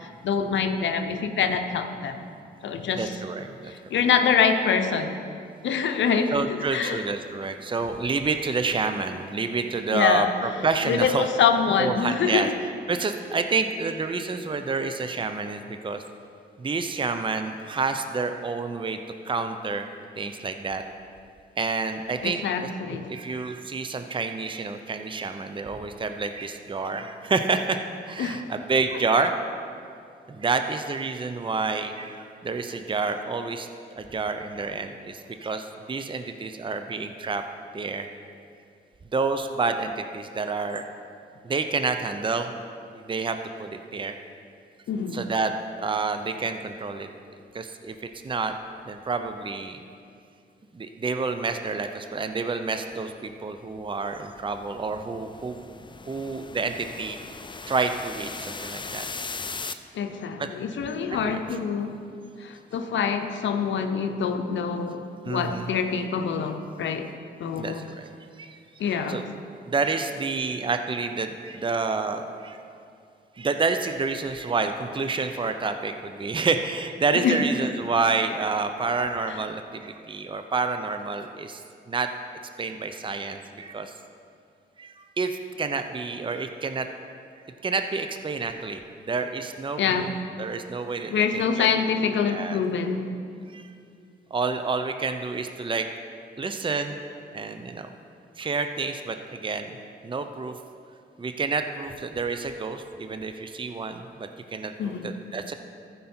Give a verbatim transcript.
don't mind them if you cannot help them. So That's just correct. That's you're correct. not the right person, So right? true, true. That's correct. So leave it to the shaman. Leave it to the Yeah, leave it to professional who will hunt. Yes, someone. because I think the the reasons why there is a shaman is because this shaman has their own way to counter things like that. And I think if Exactly. if you see some Chinese, you know, Chinese shaman, they always have like this jar, a big jar. That is the reason why there is a jar, always a jar in their end, is because these entities are being trapped there. Those bad entities that are they cannot handle, they have to put it there so that uh, they can control it. Because if it's not, then probably they, they will mess their life as well, and they will mess those people who are in trouble or who who who the entity tried to hit, something like that. But Exactly. It's really hard to to find someone you don't know what they're mm-hmm, capable of, right? that's So correct. yeah. So that is the actually the the that, that is the reasons why conclusion for our topic would be that is the reasons why uh, paranormal activity or paranormal is not explained by science because it cannot be or it cannot it cannot be explained actually. There is no proof. Yeah. There is no way that you There's can no check. scientifically Yeah. proven. all all we can do is to like listen and you know share things, but again, no proof. We cannot prove that there is a ghost even if you see one, but you cannot prove that that's a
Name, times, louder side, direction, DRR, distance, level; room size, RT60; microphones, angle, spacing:
voice 1, 0.0-2.2 2.6-3.2 3.6-5.2 5.6-7.1 9.9-10.3 10.8-12.5 22.2-23.1 28.2-28.5 28.9-29.3 44.9-45.2 59.9-62.0 62.4-67.1 67.4-67.9 68.8-69.2 77.1-77.4 79.3-79.4 89.8-90.2 91.1-93.2 104.8-105.1, left 6 dB, 80° left, 7 dB, 0.7 m, -25 dB
voice 2, 3.0-3.7 6.3-11.2 11.8-12.5 12.9-16.0 16.6-19.0 19.2-19.9 20.2-20.8 21.6-27.8 28.1-29.3 30.3-33.7 34.0-37.4 37.7-38.1 39.1-40.9 41.4-42.5 42.9-44.1 45.1-45.5 45.8-47.1 47.5-47.9 48.2-48.5 48.9-49.8 50.7-55.6 56.1-57.2 57.7-59.0 59.7-59.8 61.2-61.4 65.3-65.7 67.6-68.1 68.4-68.5 69.1-69.2 69.6-72.6 73.4-81.6 81.9-82.1 82.6-83.9 84.8-86.9 87.6-88.8 89.1-90.1 90.4-91.7 92.3-92.6 93.5-93.7 94.3-95.9 96.4-97.0 97.3-97.9 98.4-99.8 100.0-100.5 101.2-105.5, right 4 dB, 25° right, 7 dB, 0.6 m, -29 dB
sound 1, 53.7-59.7, left 4 dB, 25° left, 0.5 m, -38 dB
14.5 x 5.5 x 4.4 m, 2.4 s
cardioid pair, 60°, 19 cm